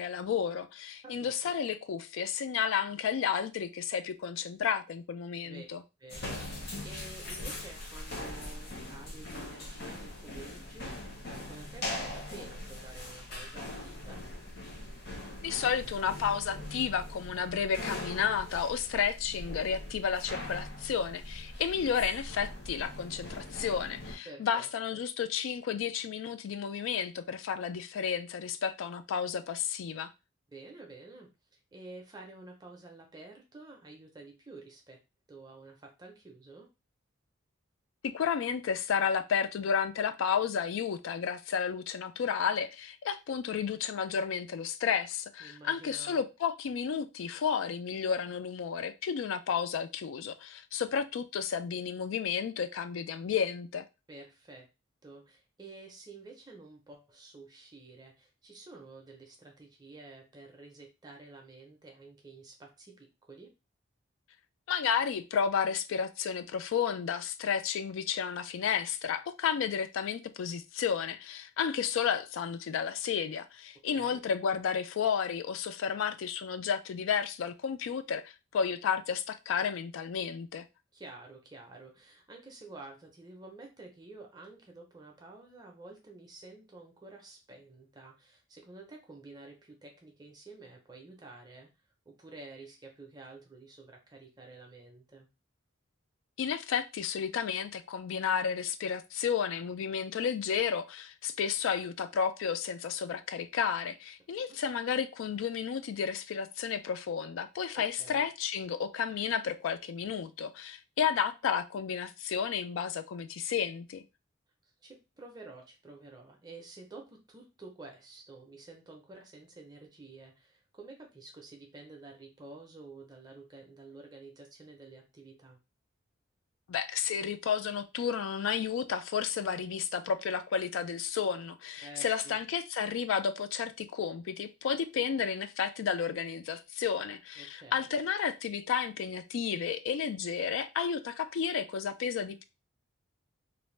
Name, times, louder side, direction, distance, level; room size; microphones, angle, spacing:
voice 1, 0.0-5.8 15.4-30.1 38.0-53.8 64.7-80.7 96.4-114.0 126.7-142.4, left 7 dB, 75° left, 0.3 m, -32 dB
voice 2, 1.2-1.5 5.4-5.7 6.0-14.3 24.3-25.0 30.5-35.0 35.3-36.7 45.4-46.3 54.1-54.7 55.0-63.5 73.9-74.2 80.9-91.7 92.1-95.3 107.7-108.3 114.8-125.6 131.8-132.4 137.4-137.9, right 3 dB, 20° right, 0.5 m, -50 dB
sound 1, 6.1-24.2, left 1 dB, 50° left, 0.8 m, -41 dB
2.5 x 2.1 x 3.1 m
head